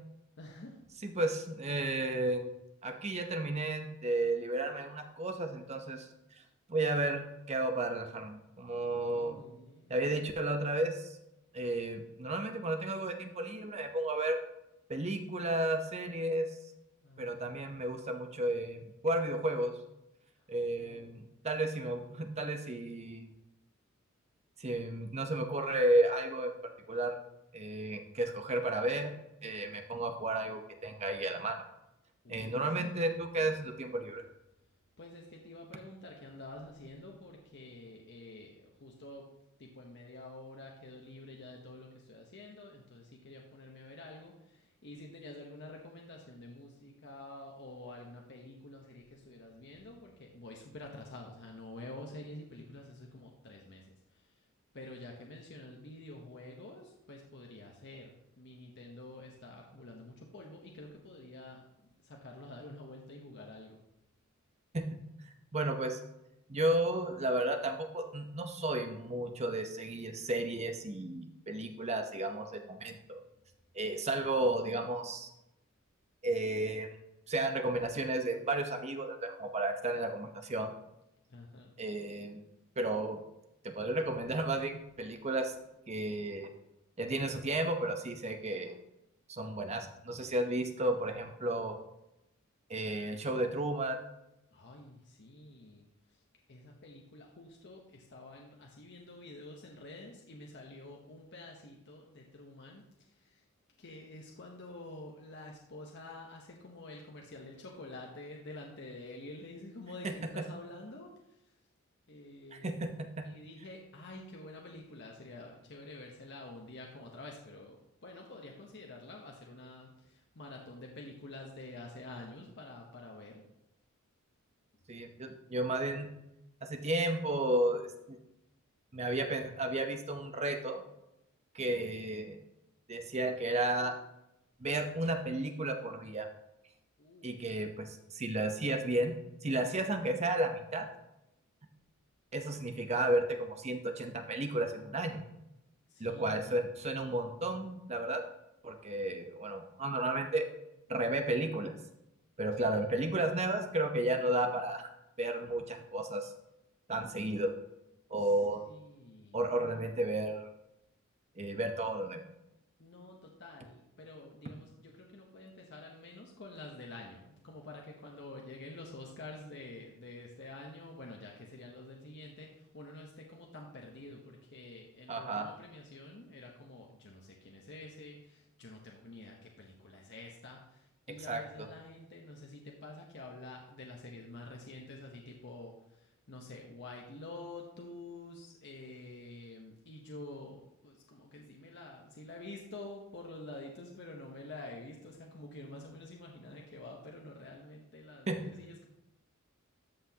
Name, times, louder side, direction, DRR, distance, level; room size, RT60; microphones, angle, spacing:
voice 1, 0.4-0.8 8.9-10.2 17.0-17.6 20.4-21.3 32.2-32.9 35.0-39.3 39.6-54.5 54.7-61.6 62.0-63.8 81.3-81.7 94.5-95.8 96.1-96.2 96.5-103.4 103.8-111.5 112.1-112.8 113.2-123.4 137.0-137.4 145.9-146.5 152.5-152.7 158.2-158.3 158.6-159.4 162.8-198.9, left 2 dB, 55° left, 0 dB, 1.0 m, -49 dB
voice 2, 1.0-2.5 2.8-6.1 6.7-9.4 9.9-11.2 11.5-14.4 14.9-16.5 17.2-19.7 20.5-23.3 24.6-26.5 26.9-27.2 27.5-29.1 29.4-31.6 32.3-34.2 64.7-65.0 65.5-66.0 66.5-73.2 73.7-75.3 76.2-77.0 77.3-80.7 81.8-82.4 82.8-83.2 83.6-85.5 85.9-86.5 87.0-88.8 89.3-91.8 92.7-94.0 110.0-110.1 112.5-113.3 124.9-126.1 126.6-128.2 128.9-130.8 131.5-132.4 132.9-134.0 134.6-136.3 137.2-139.1 139.4-140.9 142.3-145.2 146.0-148.2 148.6-150.5 150.9-151.7 152.4-154.9 155.2-156.3 156.9-157.6 158.1-158.7 159.3-160.5 161.4-162.2 175.1-175.5 181.3-181.7 198.3-198.5, right 1 dB, 30° right, 6 dB, 0.9 m, -33 dB
13.0 x 5.9 x 2.9 m, 0.86 s
head